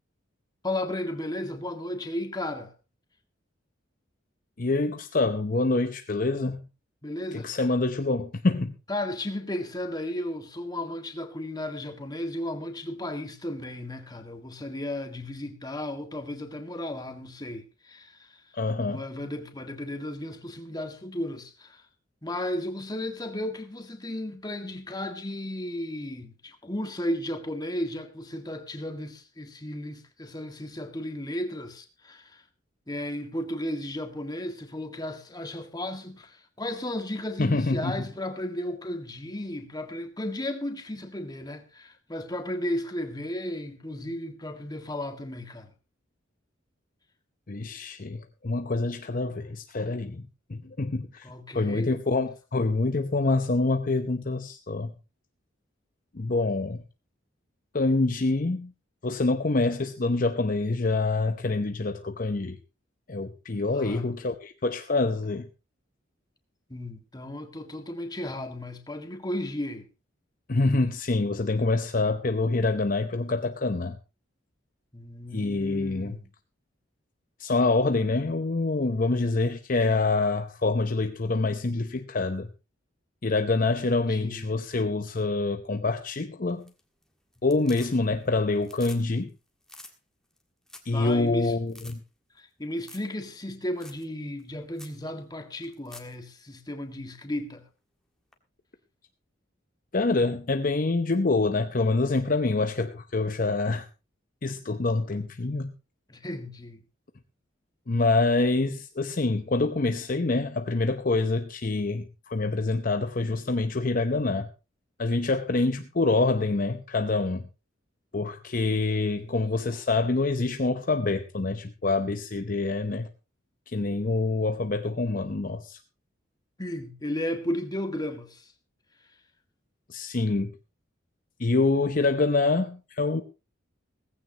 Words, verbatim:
Fala, Breno, beleza? Boa noite aí, cara. E aí, Gustavo, boa noite, beleza? O que que Beleza? você manda de bom? Cara, estive pensando aí, eu sou um amante da culinária japonesa e um amante do país também, né, cara? Eu gostaria de visitar ou talvez até morar lá, não sei. Vai, Aham. vai, de- vai depender das minhas possibilidades futuras. Mas eu gostaria de saber o que que você tem para indicar de, de curso aí de japonês, já que você está tirando esse, esse lic- essa licenciatura em letras. É, em português e japonês, você falou que as- acha fácil. Quais são as dicas iniciais para aprender o kanji? Para aprender... O kanji é muito difícil aprender, né? Mas para aprender a escrever, inclusive para aprender a falar também, cara. Vixe, uma coisa de cada vez, espera aí. Ok. Foi muita inform... Foi muita informação numa pergunta só. Bom, kanji, você não começa estudando japonês já querendo ir direto pro kanji. É o pior erro Ah, que alguém pode fazer. então eu tô totalmente errado, mas pode me corrigir aí. Sim, você tem que começar pelo hiragana e pelo katakana. E Hum, são a ordem, né? O- vamos dizer que é a forma de leitura mais simplificada. Hiragana geralmente entendi. você usa com partícula, ou mesmo, né, para ler o kanji. E Tá, e me, es- o. e me explica esse sistema de, de aprendizado partícula, esse sistema de escrita. Cara, é bem de boa, né? Pelo menos assim pra mim. Eu acho que é porque eu já estudo há um tempinho. Entendi. Mas, assim, quando eu comecei, né, a primeira coisa que foi me apresentada foi justamente o hiragana. A gente aprende por ordem, né, cada um. Porque, como você sabe, não existe um alfabeto, né? Tipo A, B, C, D, E, né? Que nem o alfabeto romano nosso. Sim, ele é por ideogramas. Sim. E o hiragana é o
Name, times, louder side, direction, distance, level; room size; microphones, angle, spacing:
voice 1, 0.6-2.7 7.0-7.5 8.9-18.5 18.9-21.9 22.2-32.4 32.9-45.7 51.2-51.9 63.7-64.1 66.7-69.9 74.9-76.3 83.5-84.4 90.9-91.5 92.4-97.6 106.1-106.8 119.2-119.6 126.6-128.5, left 1 dB, 20° left, 1.7 m, -34 dB
voice 2, 4.6-6.6 7.3-8.7 18.5-19.0 37.4-38.0 47.5-51.3 51.5-54.9 56.1-56.8 57.7-58.7 59.0-62.6 63.1-65.5 70.5-74.0 75.3-76.2 77.4-82.5 83.2-86.7 87.4-89.3 90.9-92.0 99.9-103.9 104.4-105.7 107.9-114.5 115.0-117.4 118.1-123.1 123.7-125.8 129.9-130.5 131.4-133.2, left 3 dB, 45° left, 0.7 m, -26 dB
sound 1, 86.5-87.0 87.3-88.3 88.6-89.0 89.3-89.4 89.6-89.9 90.4-90.5 90.7-91.0 91.3-91.4 91.7-91.9 92.8-93.1 93.4-93.5 93.8-94.0 94.4-94.5 94.8-95.0 95.6-96.1 98.3-98.4, left 2 dB, 5° left, 1.7 m, -47 dB
17.5 x 15.0 x 2.9 m
head